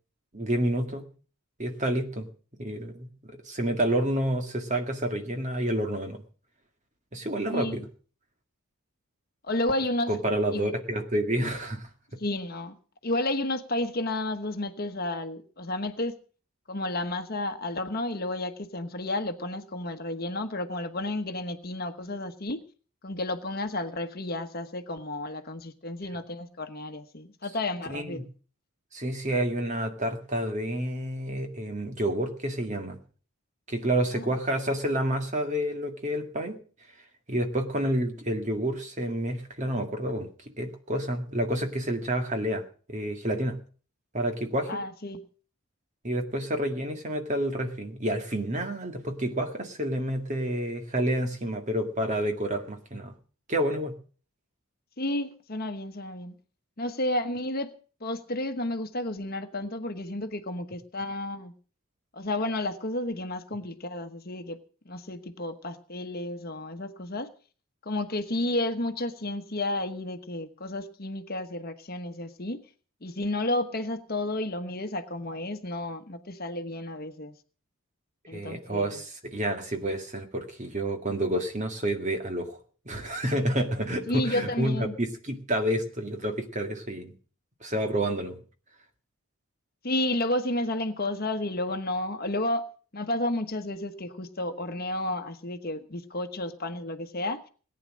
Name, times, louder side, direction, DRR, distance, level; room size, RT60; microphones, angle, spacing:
voice 1, 0.3-1.1 1.6-2.3 2.6-6.2 7.1-7.8 10.1-11.9 27.9-28.2 28.9-33.0 33.7-36.6 37.3-40.3 40.6-42.6 42.9-43.6 44.1-44.8 46.0-53.1 53.5-53.9 78.3-82.6 82.9-87.1 87.6-88.4, right 1 dB, 35° right, 5 dB, 2.0 m, -29 dB
voice 2, 7.5-7.9 9.4-10.2 10.5-10.7 12.2-12.8 13.0-16.1 16.7-22.6 23.0-28.3 34.1-34.3 44.7-45.2 55.0-56.3 56.8-57.7 58.0-61.5 62.1-64.6 64.9-67.3 67.8-72.6 73.0-77.3 78.3-79.0 84.1-85.0 89.8-92.7 92.9-97.4, left 1 dB, 45° left, 7 dB, 1.2 m, -31 dB
18.5 x 9.8 x 6.4 m, 0.41 s
head